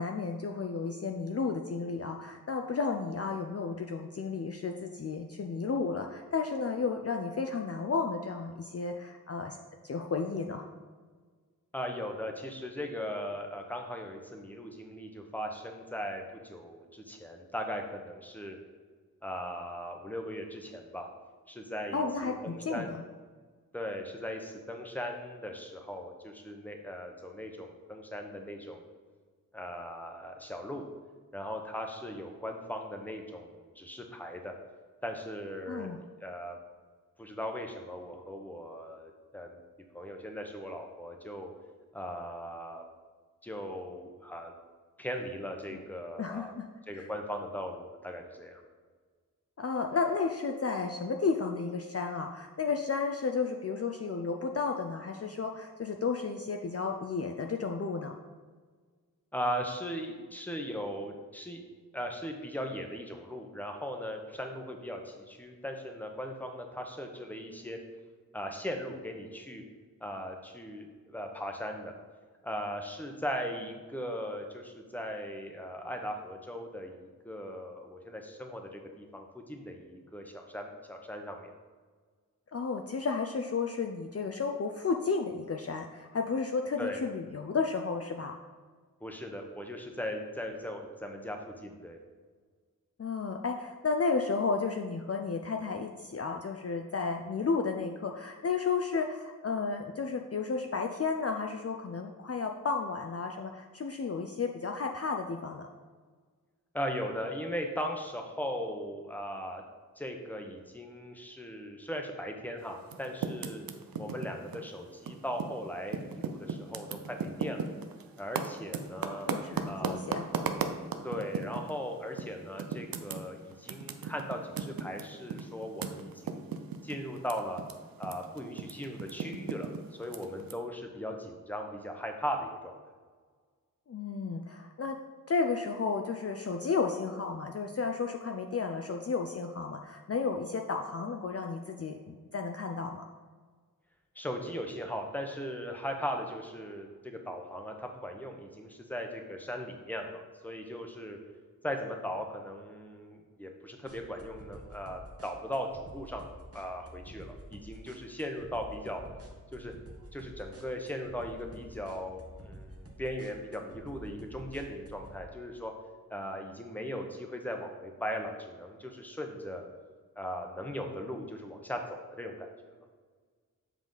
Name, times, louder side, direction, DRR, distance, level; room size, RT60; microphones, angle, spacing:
voice 1, 0.0-9.6 9.8-10.7 21.9-23.0 35.7-36.0 45.7-45.8 46.2-46.7 46.9-47.1 49.6-58.2 82.5-88.4 93.0-105.7 119.3-120.3 133.9-135.0 135.3-143.0, left 4 dB, 45° left, 3 dB, 0.5 m, -33 dB
voice 2, 11.7-18.6 19.2-21.1 21.5-22.9 23.7-28.9 29.5-30.8 31.3-34.5 35.0-35.9 36.2-36.6 37.2-39.6 39.9-41.5 41.9-42.8 43.4-44.5 45.0-46.5 46.9-48.6 59.3-61.6 61.9-67.8 68.3-69.6 70.0-71.9 72.4-81.5 86.8-87.0 89.0-92.0 106.7-109.6 110.0-113.6 114.0-117.7 118.2-119.3 119.7-120.0 121.0-126.4 126.8-127.6 128.0-129.7 130.0-132.8 144.1-151.2 151.6-159.0 159.5-159.7 160.1-165.7 166.1-169.6 170.2-172.7, equal, 5° left, 3 dB, 0.9 m, -38 dB
Typing, 112.8-115.6 115.9-121.8 122.2-122.3 122.6-127.7 128.0-130.5, right 6 dB, 85° right, 0.6 m, -36 dB
Hip hop beats synth, 153.9-165.2, equal, 45° right, 1.1 m, -50 dB
7.4 x 5.1 x 3.9 m, 1.5 s
wide cardioid pair, 75°, 34 cm